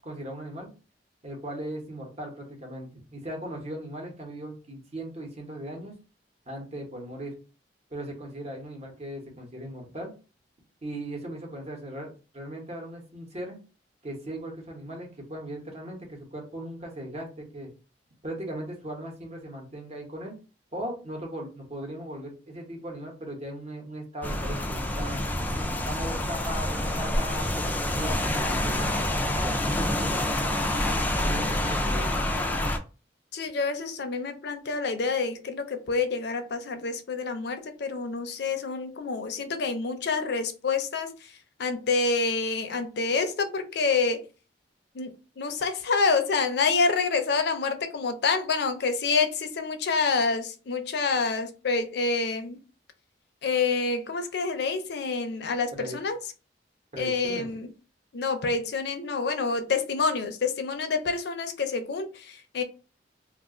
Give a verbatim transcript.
considerado un animal, el cual es inmortal prácticamente. Y se ha conocido animales que han vivido cientos y cientos de años antes de poder morir, pero se considera, hay un animal que se considera inmortal, y eso me hizo pensar, realmente habrá un ser que sea igual que esos animales, que puedan vivir eternamente, que su cuerpo nunca se desgaste, que prácticamente su alma siempre se mantenga ahí con él, o nosotros nos podríamos volver ese tipo de animal, pero ya en un, un estado de Sí, yo a veces también me planteo la idea de qué es lo que puede llegar a pasar después de la muerte, pero no sé, son como, siento que hay muchas respuestas ante, ante esto porque n- no se sabe, o sea, nadie ha regresado a la muerte como tal. Bueno, aunque sí existen muchas, muchas, pre- eh, eh, ¿cómo es que se le dicen a las predic- personas? predicciones. Em, no, predicciones, no, bueno, testimonios, testimonios de personas que según...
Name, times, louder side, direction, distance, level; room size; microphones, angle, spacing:
voice 1, 0.0-0.7 1.2-5.9 6.5-7.4 7.9-10.1 10.8-13.6 14.0-17.7 18.2-20.4 20.7-25.2 25.9-30.7 31.2-32.2 55.7-56.0 56.9-57.5, right 1 dB, 35° right, 0.9 m, -38 dB
Rain, 24.2-32.8, left 1 dB, 10° left, 0.3 m, -27 dB
voice 2, 33.3-41.1 41.6-44.3 44.9-52.6 53.4-56.2 57.0-57.7 58.1-62.6, left 4 dB, 65° left, 0.5 m, -27 dB
2.4 x 2.4 x 3.6 m
head